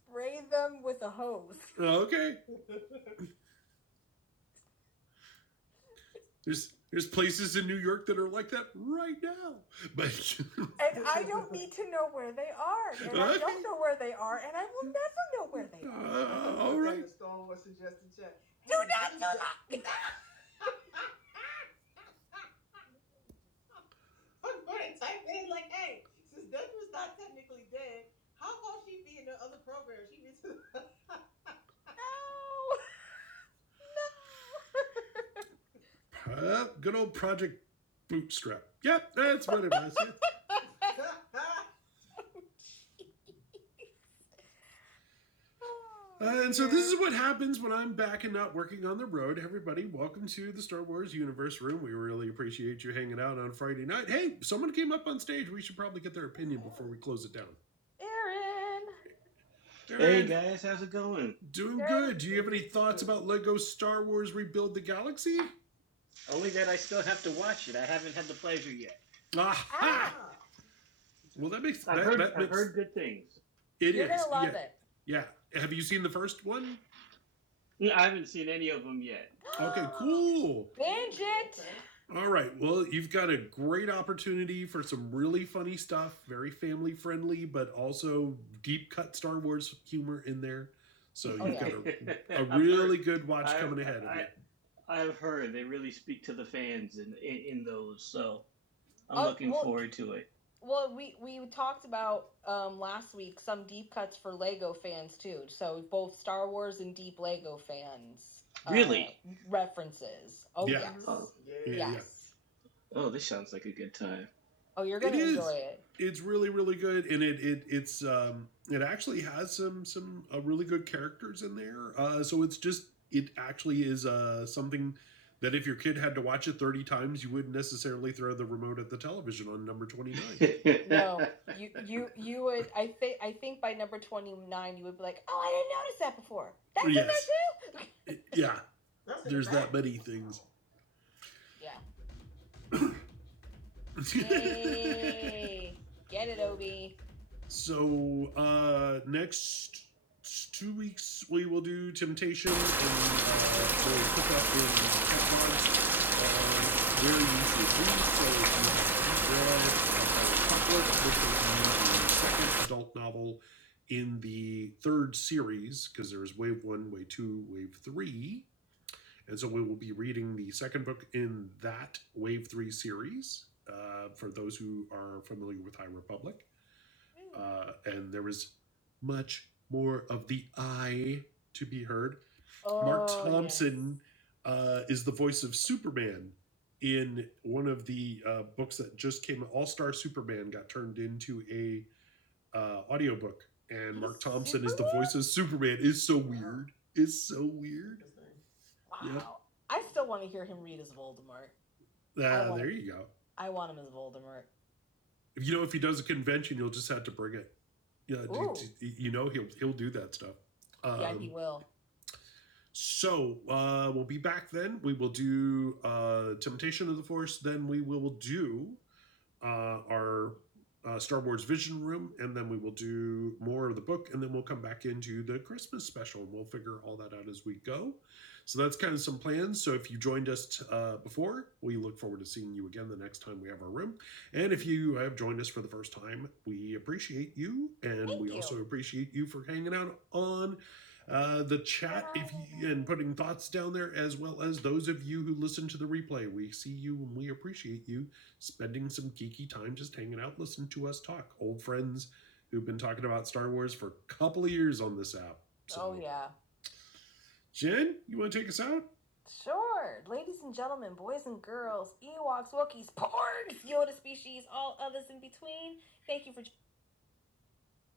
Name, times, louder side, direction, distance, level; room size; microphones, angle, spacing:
voice 1, 0.1-1.7 10.8-16.1 18.7-19.5 19.8-20.1 32.0-33.5 33.8-35.5 39.5-41.0 42.1-42.8 43.8-43.9 44.7-44.9 45.6-46.9 58.0-58.9 61.8-62.2 69.7-70.1 73.9-74.7 79.4-80.2 80.8-81.9 91.4-91.7 99.1-99.7 100.6-108.4 108.7-109.1 109.5-110.9 111.7-112.0 114.8-115.7 130.9-131.2 131.5-137.9 141.6-141.8 144.2-145.7 146.1-146.9 177.1-177.4 182.6-183.6 193.9-194.1 194.4-195.1 198.9-199.4 199.7-201.5 202.3-202.7 203.4-204.4 208.3-208.6 211.0-211.6 238.1-238.5 241.9-242.9 255.7-256.3 259.3-265.7 266.1-266.5, left 2 dB, 10° left, 1.1 m, -37 dB
voice 2, 1.8-2.4 5.2-5.4 6.0-6.1 6.5-10.7 12.9-13.6 14.8-14.9 15.5-17.0 19.7-19.8 34.3-34.7 36.1-37.5 38.1-40.1 46.2-57.5 59.9-60.3 61.4-65.5 69.3-70.1 71.4-72.5 73.8-74.6 75.1-76.8 79.5-80.6 82.1-90.7 91.1-94.3 110.6-110.9 111.7-112.0 115.0-115.4 116.0-122.8 123.1-130.4 136.8-137.2 138.1-138.6 139.3-140.4 141.2-141.4 142.7-143.0 143.9-145.3 147.5-149.9 150.2-168.4 168.9-171.9 172.1-176.3 177.3-178.5 179.0-179.4 179.7-181.2 181.5-182.2 182.5-184.0 184.4-186.3 186.8-191.8 192.5-193.3 193.7-196.7 197.0-198.0 199.0-199.3 202.2-203.1 205.4-207.4 208.1-210.3 210.8-211.3 212.2-212.4 212.7-218.8 219.4-220.3 220.8-255.3 255.7-256.0 256.7-258.9, right 4 dB, 80° right, 0.8 m, -34 dB
voice 3, 2.5-3.1 10.9-11.6 16.3-18.3 18.6-19.4 19.8-21.7 22.0-22.5 22.7-22.8 23.7-23.8 24.4-26.0 26.3-28.0 28.4-31.2 31.4-31.5 31.9-32.0 41.0-41.7 42.0-42.1 56.3-56.9 62.3-62.6 62.9-63.1 69.9-70.3 80.8-81.8 110.7-111.1 111.4-111.9 139.1-139.7 140.2-140.5 146.1-146.7 196.3-196.6 197.8-198.4 234.5-234.8, left 3 dB, 85° left, 4.4 m, -43 dB
voice 4, 59.7-61.3 65.4-65.5 66.2-69.0 71.9-73.3 77.8-79.3 91.2-92.9 93.4-94.3 94.9-98.4 99.1-100.2 108.5-109.1 111.1-111.3 112.9-114.3 130.1-131.6, right 6 dB, 60° right, 0.5 m, -32 dB
sound 1, 141.7-148.8, equal, 55° left, 2.7 m, -51 dB
Rain, 152.5-162.7, right 3 dB, 10° right, 0.5 m, -29 dB
10.5 x 4.3 x 7.5 m
head